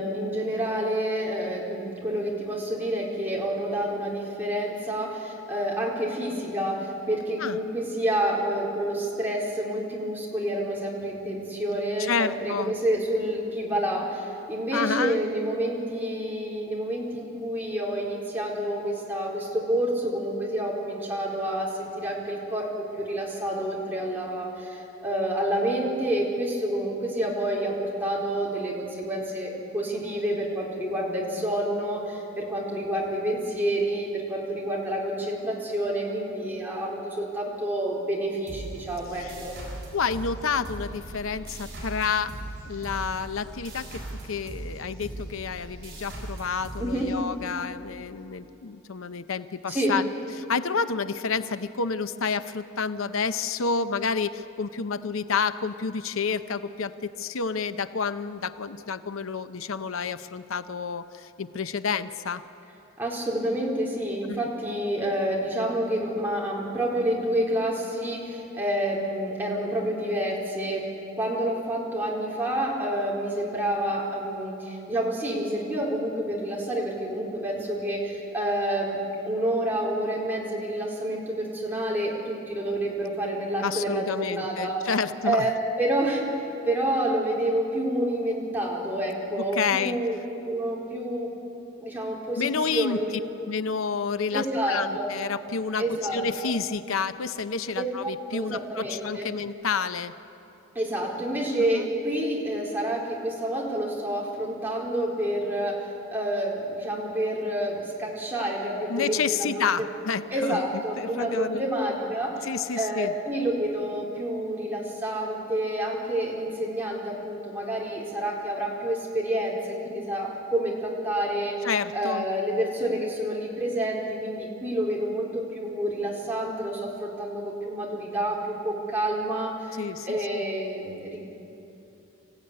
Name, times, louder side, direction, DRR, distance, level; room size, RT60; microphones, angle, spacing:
voice 1, 0.0-39.5 46.8-47.1 49.7-49.9 63.0-84.9 85.2-86.2 86.6-90.2 90.4-91.3 91.8-93.2 94.3-95.1 95.8-96.5 97.8-99.3 100.7-109.9 110.3-112.5 112.8-131.2, right 1 dB, 10° right, -4 dB, 4.1 m, -28 dB
voice 2, 12.0-12.7 14.7-15.2 39.2-39.3 39.9-42.3 42.6-44.0 44.3-50.0 50.4-62.4 83.6-85.5 89.4-90.0 92.4-93.0 93.5-95.8 96.1-100.1 101.7-101.9 108.9-111.6 112.4-113.1 121.6-122.3 129.7-130.4, left 5 dB, 85° left, 12 dB, 0.7 m, -29 dB
sound 1, 38.5-47.7, right 2 dB, 50° right, 6.7 m, -39 dB
26.0 x 15.5 x 9.7 m, 2.9 s
head